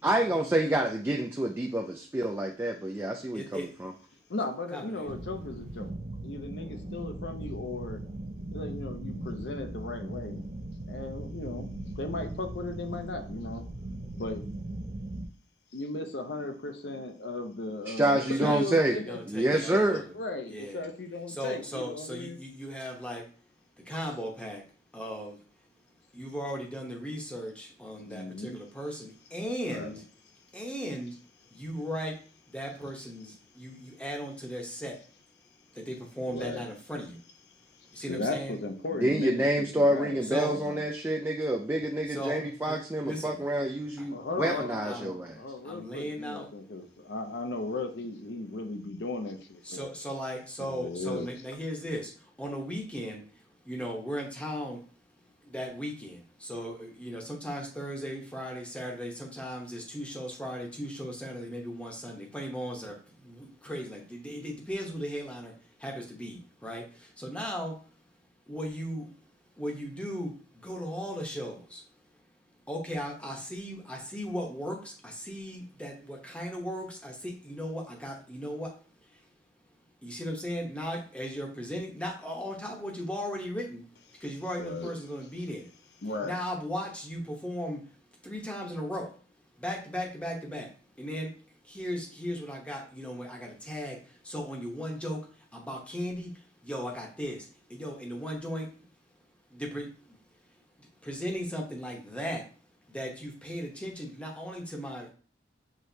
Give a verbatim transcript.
I ain't gonna say you got to get into a deep of a spill like that, but yeah, I see where you're coming from. No, but you know, a joke is a joke. Either niggas steal it from you, or you know, you present it the right way, and you know, they might fuck with it, they might not, you know, but you miss a hundred percent of the uh, shots you don't take. Yes, sir. Right. Yeah. Shots you don't so, take. So, so, so you you have like the combo pack of you've already done the research on that mm-hmm. particular person, and right. and you write that person's you you add on to their set that they performed right. that night in front of you. You see so what I'm saying? Then your name start ringing so, bells on that shit, nigga. A bigger nigga, so, Jamie Foxx, them, will fuck around and use you, uh, weaponize I'm, your ass. I'm laying out. I, I know Russ, he he really be doing that shit. So so like so so now here's this. On the weekend, you know, we're in town that weekend. So, you know, sometimes Thursday, Friday, Saturday, sometimes there's two shows Friday, two shows Saturday, maybe one Sunday. Funny Bones are crazy. Like, it, it depends who the headliner happens to be, right? So now, what you what you do, go to all the shows. Okay, I, I see I see what works. I see that what kind of works. I see, you know what, I got, you know what? You see what I'm saying? Now, as you're presenting, not on top of what you've already written, because you've already know the person's going to be there. Right. Now I've watched you perform three times in a row, back to back to back to back, and then here's here's what I got. You know, when I got a tag. So on your one joke about candy, yo, I got this. And yo, in the one joint, the pre- presenting something like that, that you've paid attention not only to my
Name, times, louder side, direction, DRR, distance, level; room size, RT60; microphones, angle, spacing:
voice 1, 0.0-3.9 17.9-19.0 19.3-20.0 39.0-45.4, right 1 dB, 15° right, 2 dB, 0.3 m, -28 dB
voice 2, 3.3-3.7 4.7-5.1 18.3-18.6 18.9-20.2 20.5-20.8 21.3-23.3 23.8-24.6 24.9-25.4 26.1-30.0 30.5-31.2 31.5-32.2 32.5-35.0 35.7-37.2 37.9-38.6 40.2-40.6 42.1-43.4 44.0-44.1 44.4-45.2 45.6-46.5 49.6-54.8 55.4-67.8 68.5-69.1 69.5-71.8 72.7-78.7 79.1-79.3 80.0-83.9 84.2-85.7 86.2-88.0 88.2-89.1 89.6-91.3 91.6-98.7 99.5-100.2 100.8-102.5 102.9-105.1, equal, 5° left, 0 dB, 0.9 m, -37 dB
voice 3, 4.3-5.9 6.2-8.0 8.5-10.5 10.9-11.7 12.0-13.6 14.2-14.5 15.7-19.2 19.7-22.4 28.0-28.6 29.7-29.9 36.3-36.7 37.9-40.8 44.1-49.9 50.6-51.3 84.6-84.9 86.0-86.3, left 2 dB, 70° left, 6 dB, 0.7 m, -36 dB
sound 1, 5.1-15.3, right 1 dB, 50° right, 0.6 m, -39 dB
6.1 x 3.2 x 2.7 m, 0.40 s
head